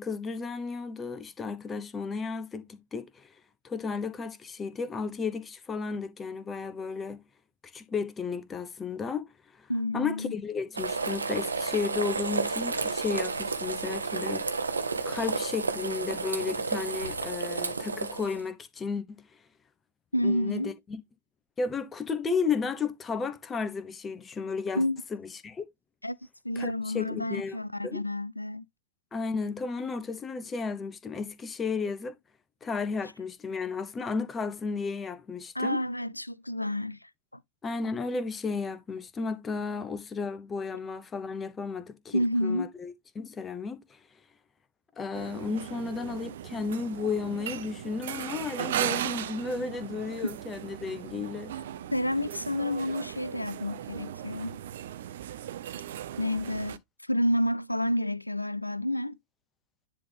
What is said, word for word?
Kız düzenliyordu. İşte arkadaşlar ona yazdık gittik. Totalde kaç kişiydik? altı yedi kişi falandık yani baya böyle küçük bir etkinlikti aslında. Ama keyifli geçmişti. Hatta Eskişehir'de olduğum için şey yapmıştım mesela de kalp şeklinde böyle bir tane e, takı koymak için ne Hmm. deneyim? Ya böyle kutu değil de daha çok tabak tarzı bir şey düşün. Böyle yassı bir şey. Evet, bizim Kalp orada da şeklinde yapıyorlar yaptım. genelde. Aynen tam onun ortasına da şey yazmıştım. Eskişehir yazıp tarih atmıştım. Yani aslında anı kalsın diye yapmıştım. Aa, evet, çok güzel. Aynen öyle bir şey yapmıştım. Hatta o sıra boyama falan yapamadık Hı kil hı. kurumadığı için seramik. Ee, onu sonradan alıp kendim boyamayı düşündüm ama hala boyamadım. Öyle duruyor kendi rengiyle. Seramik zor. Fırınlamak falan gerekiyor galiba, değil mi?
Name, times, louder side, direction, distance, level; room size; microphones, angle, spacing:
voice 1, 0.0-3.3 3.6-7.2 7.7-9.3 9.6-9.7 9.9-14.5 15.0-19.2 20.2-21.0 21.6-24.8 25.1-25.6 26.5-27.6 27.8-28.0 29.1-32.2 32.6-35.8 37.6-44.0 45.0-51.5, left 5 dB, 20° left, 1.0 m, -33 dB
voice 2, 9.7-10.3 20.1-20.8 24.8-25.0 26.0-26.2 26.4-28.7 35.5-37.1 42.1-42.7 51.9-54.5 56.2-59.2, left 1 dB, 85° left, 0.3 m, -29 dB
sound 1, 10.7-18.4, right 4 dB, 75° right, 0.9 m, -31 dB
sound 2, 45.1-56.8, right 11 dB, 60° right, 0.5 m, -37 dB
10.0 x 3.4 x 3.4 m
figure-of-eight pair, 90°, 0 cm